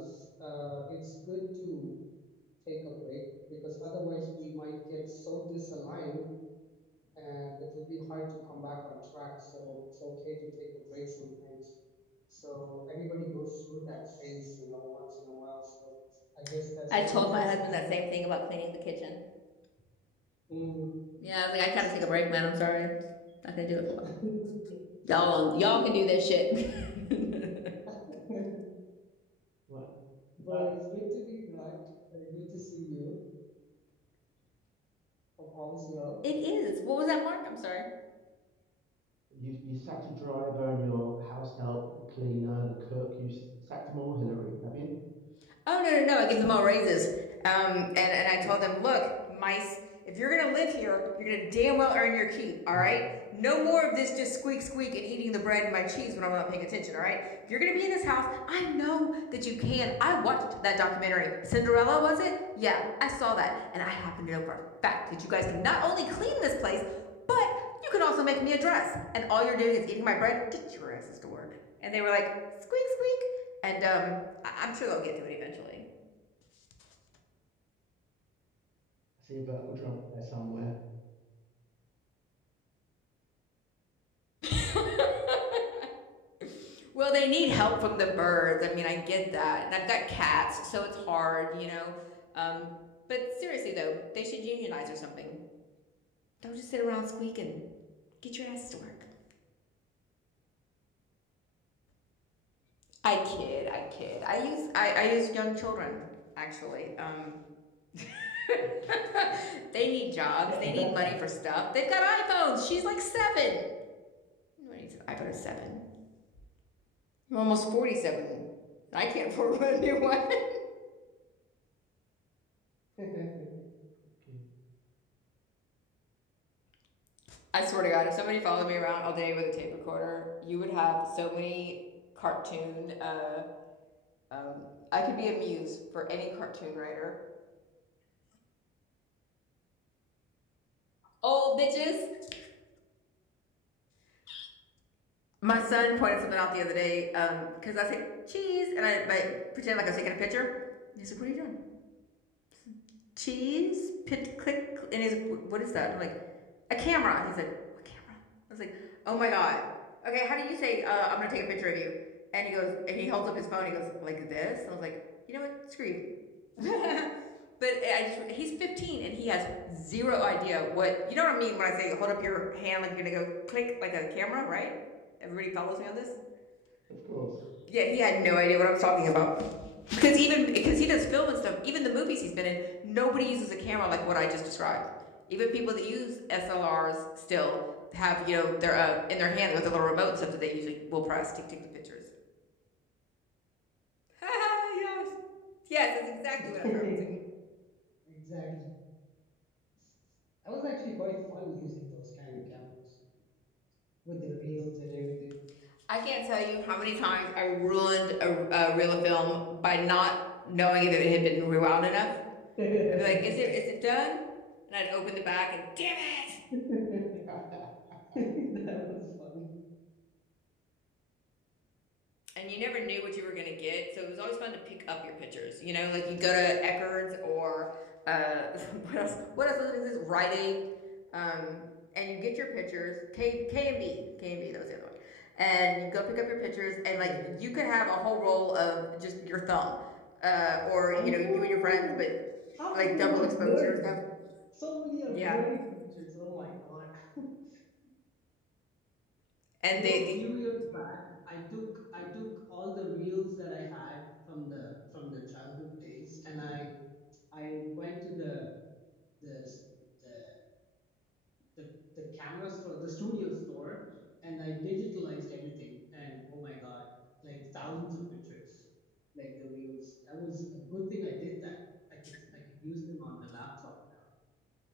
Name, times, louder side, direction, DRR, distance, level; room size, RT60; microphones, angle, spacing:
voice 1, 0.0-1.9 2.7-3.2 3.5-6.2 7.2-11.7 12.3-15.9 16.3-17.8 20.5-20.9 24.0-24.8 25.1-25.2 25.5-25.6 27.9-28.6 30.4-31.7 32.1-33.1 35.4-36.2 123.0-123.6 196.4-197.0 198.1-198.7 200.4-203.0 204.0-205.3 212.6-213.3 216.5-217.2 218.1-219.4 237.0-237.3 240.9-242.0 242.5-243.9 244.5-247.6 249.7-251.7 251.9-256.7 257.3-258.5 259.2-259.6 260.0-260.3 261.6-261.7 262.0-263.8 264.2-266.9 267.2-268.6 269.1-271.5 271.9-272.0 272.3-273.7, left 1 dB, 20° left, -7 dB, 0.6 m, -38 dB
voice 2, 16.9-19.2 21.2-22.9 23.4-24.0 25.0-27.7 36.2-37.9 45.7-49.8 50.1-53.0 53.3-67.0 67.3-70.4 70.7-71.5 71.8-72.3 72.7-73.2 73.6-74.2 74.4-75.9 84.4-85.9 86.4-91.9 92.3-92.7 93.1-95.4 96.4-97.6 98.2-98.9 103.0-106.1 106.4-107.4 107.9-111.1 111.4-113.6 114.6-115.9 117.3-118.4 118.9-120.6 127.5-131.8 132.2-133.4 134.3-134.6 134.9-137.2 141.2-142.1 144.3-144.5 145.4-150.5 151.0-151.6 152.7-152.8 153.2-156.1 156.7-157.5 157.8-158.2 158.5-159.7 160.0-161.9 162.3-164.9 165.3-165.5 165.8-166.0 166.6-167.1 167.6-174.7 175.2-176.1 177.7-179.5 179.9-184.8 185.3-187.0 187.3-187.6 187.9-191.6 191.9-192.0 194.2-195.1 195.7-196.7 205.9-210.2 210.4-212.2 213.0-214.2 214.7-216.4 222.4-227.7 228.1-230.6 231.1-231.6 231.9-239.8 240.2-242.1 242.7-243.9 245.1-245.4 249.6-250.1, left 4 dB, 80° left, 5 dB, 0.4 m, -30 dB
voice 3, 39.3-44.9 52.7-52.8 79.2-80.7 110.5-111.1 124.3-124.4 176.9-177.4 217.3-217.7, right 1 dB, 60° right, 0 dB, 0.7 m, -36 dB
2.6 x 2.1 x 3.0 m, 1.3 s
cardioid pair, 90°, 20 cm